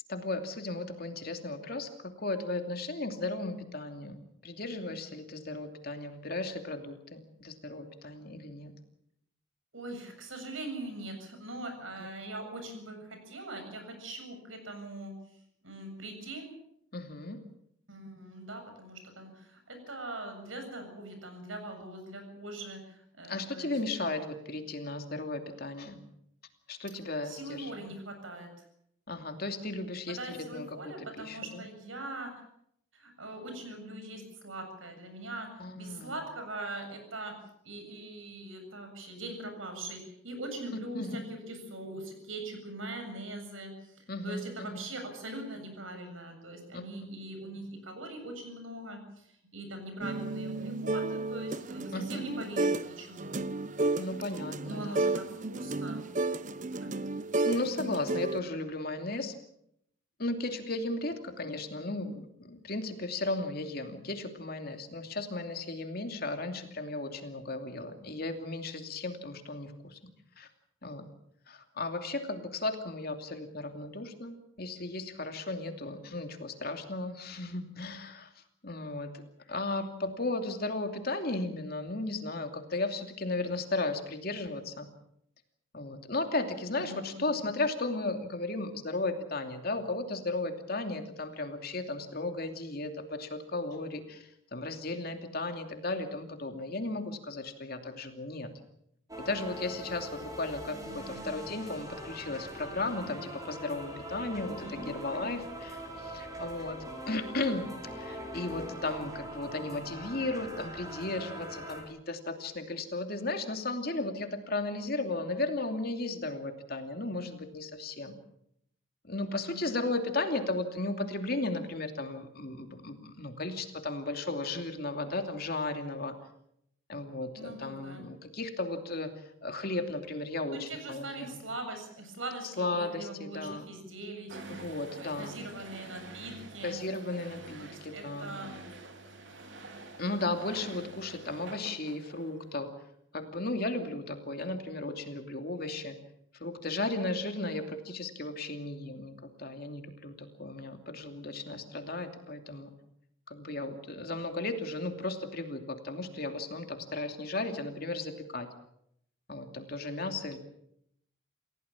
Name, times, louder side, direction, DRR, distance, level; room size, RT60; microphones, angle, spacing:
voice 1, 0.1-1.9 2.2-8.7 16.9-17.4 23.3-26.0 26.7-27.8 29.1-30.2 30.5-31.6 35.6-36.1 40.9-41.2 44.1-44.8 46.7-46.8 51.9-52.2 54.0-55.1 57.4-59.3 60.2-70.0 70.4-70.5 70.8-71.0 71.5-78.3 78.6-79.1 79.5-84.9 85.7-98.5 99.2-107.7 108.0-118.1 119.1-126.1 126.9-129.1 129.4-131.3 132.6-133.6 134.5-135.3 136.6-138.4 140.0-142.7 143.1-146.0 146.4-152.7 153.3-158.5 159.3-160.4, left 2 dB, 50° left, 5 dB, 2.8 m, -35 dB
voice 2, 9.7-15.1 15.6-16.4 17.9-24.1 27.2-28.5 30.2-32.3 32.9-37.3 37.6-53.4 54.6-56.0 56.8-56.9 86.7-87.4 100.7-101.3 104.6-105.0 119.4-119.8 127.4-128.1 130.5-134.4 135.0-136.8 137.7-138.6, right 2 dB, 80° right, 6 dB, 7.6 m, -42 dB
sound 1, 50.0-52.9 53.2-58.4, right 2 dB, 40° right, 0.9 m, -32 dB
sound 2, 99.1-111.8, equal, 15° right, 6.7 m, -42 dB
sound 3, 134.3-142.5, right 2 dB, 65° right, 3.7 m, -48 dB
29.5 x 16.5 x 7.3 m, 0.72 s
head